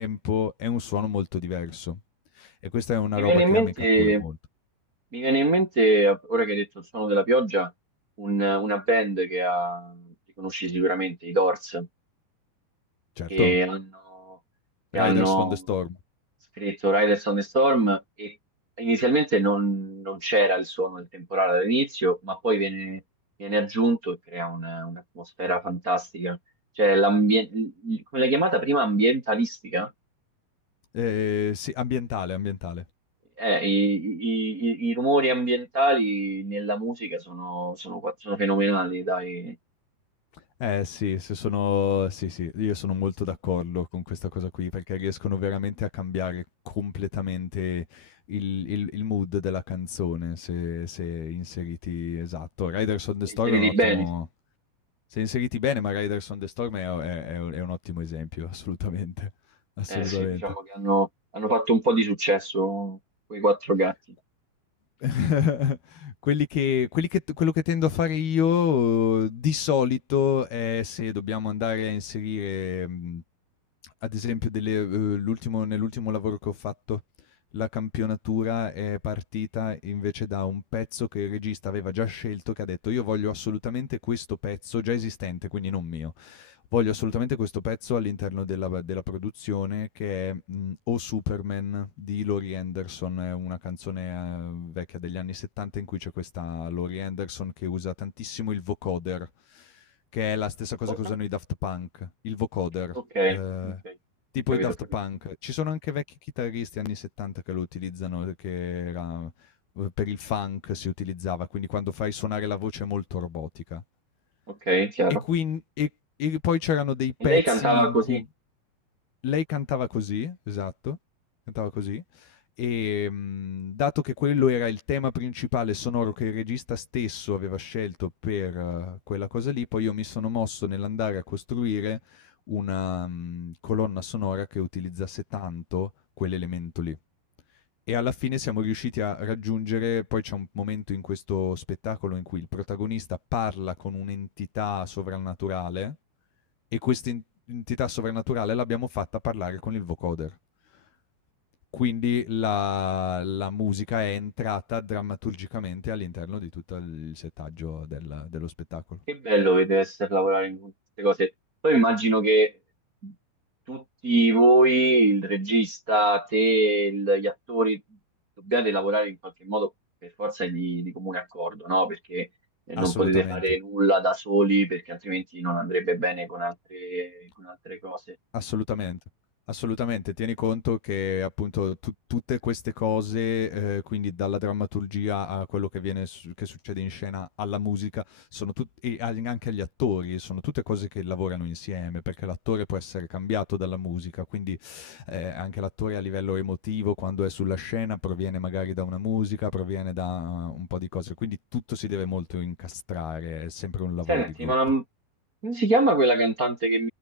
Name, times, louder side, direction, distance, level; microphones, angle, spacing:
voice 1, 0.0-2.0 2.4-3.7 4.0-4.4 13.2-13.6 14.9-16.0 30.9-32.8 40.6-54.3 55.1-59.3 59.8-60.4 65.0-73.2 74.0-77.0 77.5-99.3 99.6-99.7 100.1-103.0 103.3-103.8 104.3-106.0 106.4-109.3 109.8-113.8 115.1-115.9 116.2-118.2 119.2-121.0 121.6-122.0 122.6-135.9 136.2-137.0 137.9-146.0 146.7-147.2 147.5-150.3 151.7-159.0 172.8-173.4 178.3-179.0 179.5-204.5, left 8 dB, 80° left, 5.0 m, -29 dB
voice 2, 3.2-4.2 5.1-7.7 8.2-10.1 10.4-11.9 13.3-14.4 14.9-15.6 16.6-18.3 18.8-23.0 23.4-26.4 26.8-29.9 33.4-39.5 53.5-54.1 59.9-61.1 61.3-63.0 63.3-63.9 100.9-101.1 103.1-103.4 103.6-103.9 104.5-104.7 114.7-115.2 117.2-118.2 159.1-160.7 161.0-161.3 161.6-162.5 163.0-163.1 163.7-167.8 168.4-169.2 169.4-169.7 170.0-172.3 172.7-178.0 204.1-204.8 205.4-206.9, right 1 dB, 25° right, 3.1 m, -24 dB
omnidirectional pair, 4.4 m